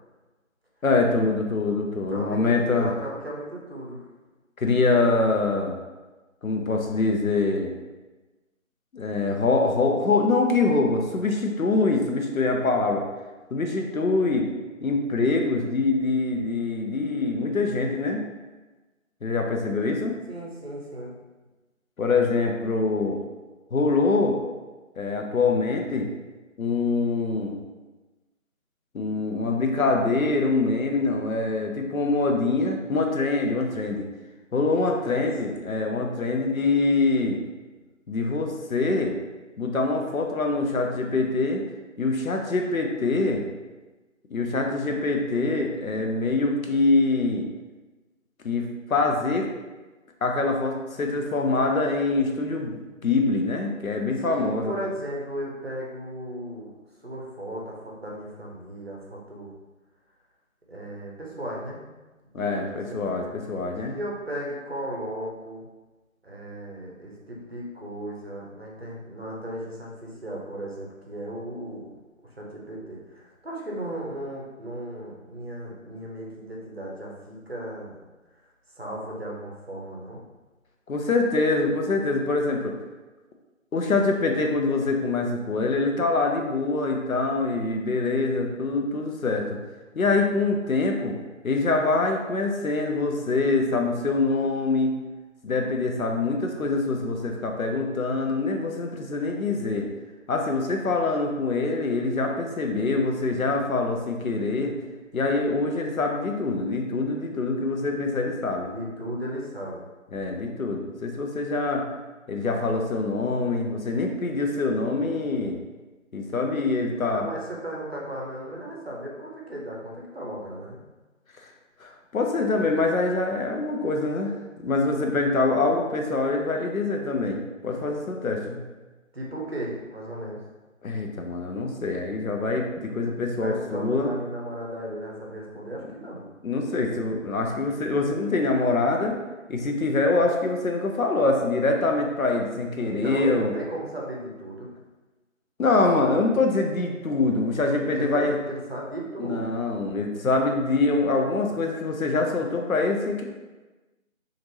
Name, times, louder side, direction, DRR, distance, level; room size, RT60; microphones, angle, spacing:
voice 1, 0.8-2.9 4.6-5.8 6.4-7.7 8.9-13.0 13.5-14.5 14.8-18.2 19.2-20.1 22.0-23.2 23.7-24.4 25.0-26.1 26.6-27.6 28.9-34.0 34.5-37.4 38.1-39.2 39.6-41.6 42.0-43.4 44.3-47.5 48.4-48.6 48.9-49.5 50.2-54.8 62.3-64.0 80.9-82.7 83.7-89.6 89.9-91.2 91.4-94.9 95.4-99.9 100.3-104.8 105.1-108.7 110.1-111.8 112.3-115.6 116.1-117.3 121.4-121.5 121.8-124.3 124.6-128.6 130.8-134.1 136.4-139.2 139.5-143.6 145.6-148.3 149.2-153.2, left 3 dB, 85° left, 2 dB, 0.6 m, -24 dB
voice 2, 2.0-4.0 20.3-21.2 35.1-35.3 53.9-56.7 57.0-59.5 60.7-61.8 62.3-63.0 63.9-65.6 66.2-71.9 72.4-78.0 78.7-80.2 108.7-109.9 117.1-120.8 129.1-130.4 133.4-136.2 142.8-144.7 147.9-149.6, right 1 dB, 50° right, -2 dB, 0.6 m, -35 dB
3.1 x 2.5 x 2.7 m, 1.2 s
figure-of-eight pair, 170°, 41 cm